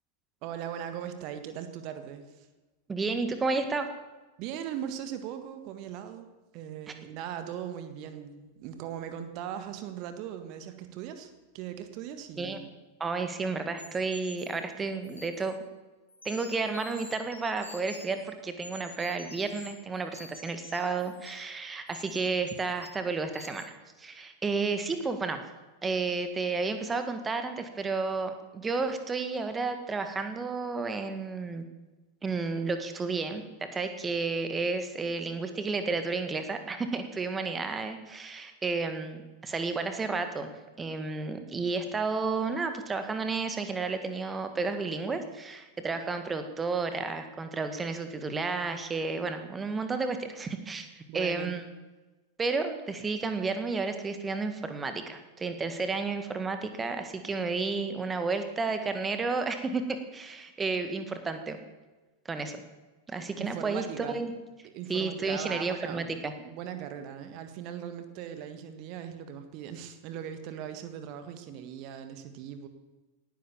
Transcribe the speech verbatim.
Hola, buena, ¿cómo estás? ¿Y qué tal tu tarde? Bien, ¿y tú cómo has estado? Bien, almorcé hace poco, comí helado. Eh, nada, todo muy bien. Como me contabas hace un rato, me decías que estudias. ¿Qué, qué estudias? Sí, Y... hoy sí, en verdad estoy, ahora estoy, de hecho, tengo que armarme mi tarde para poder estudiar porque tengo una prueba el viernes, tengo una presentación el sábado, así que está, está peluda esta semana. Eh, sí, pues bueno, eh, te había empezado a contar antes, pero yo estoy ahora trabajando en, en lo que estudié, ¿cachai? Que es eh, lingüística y literatura inglesa. Estudié humanidades. Eh, salí igual hace rato eh, y he estado, nada, pues trabajando en eso. En general he tenido pegas bilingües. He trabajado en productoras, con traducción y subtitulaje, bueno, un montón de cuestiones. Buena. Eh, pero decidí cambiarme y ahora estoy estudiando informática. Estoy en tercer año de informática, así que me di una vuelta de carnero eh, importante con eso. Así que nada, pues ahí Informática. estoy. Sí, estoy en Informática, ah, ingeniería buena, informática. buena carrera, ¿eh? Al final realmente la ingeniería es lo que más piden. Es lo que he visto en los avisos de trabajo, ingeniería, en ese tipo.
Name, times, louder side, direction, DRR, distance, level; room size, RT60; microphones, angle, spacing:
voice 1, 0.4-2.5 4.4-6.3 6.5-12.7 51.1-51.6 63.4-64.2 64.7-72.7, right 9 dB, 40° right, 8 dB, 1.7 m, -39 dB
voice 2, 2.9-3.9 6.9-7.0 12.4-12.6 13.0-15.5 16.2-23.7 24.0-25.4 25.8-31.6 32.2-51.6 52.4-61.6 62.3-62.6 63.1-64.3 64.9-66.3, right 4 dB, 15° right, 8 dB, 1.9 m, -32 dB
sound 1, 13.8-15.5 16.1-18.3 18.6-19.7 19.9-21.5 21.9-22.2 22.5-23.1 23.3-23.6, left 3 dB, 80° left, 4.0 m, -48 dB
18.0 x 10.5 x 7.1 m, 1.2 s
figure-of-eight pair, 90°, 0 cm